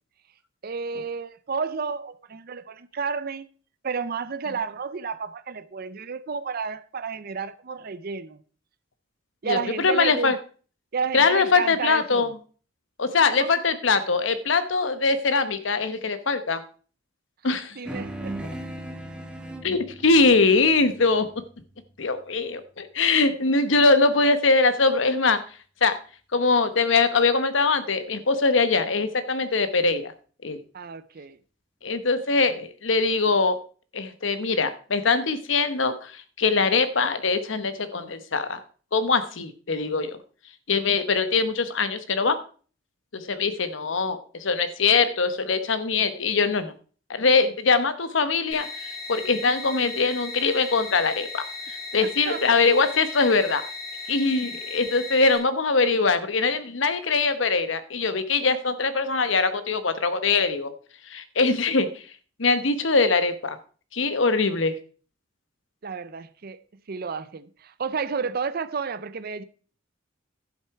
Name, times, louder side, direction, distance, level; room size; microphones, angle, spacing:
voice 1, 0.6-3.5 3.8-8.4 9.4-10.3 10.9-12.3 13.3-13.5 17.7-18.6 30.7-31.4 52.0-52.4 65.8-66.6 66.9-69.4, right 5 dB, 50° right, 0.6 m, -31 dB
voice 2, 9.5-10.3 11.1-12.3 13.0-16.6 17.4-17.8 19.6-21.3 22.0-25.4 25.8-26.0 26.3-30.1 30.4-30.6 31.8-33.6 33.9-38.6 38.9-40.2 40.7-42.4 43.1-46.7 47.1-53.6 54.1-60.7 61.1-62.0 62.4-63.6 63.9-64.7, left 4 dB, 75° left, 1.0 m, -22 dB
sound 1, 17.8-22.6, right 1 dB, 5° right, 1.3 m, -38 dB
sound 2, 48.5-55.4, left 3 dB, 45° left, 5.8 m, -36 dB
11.5 x 7.8 x 4.6 m
head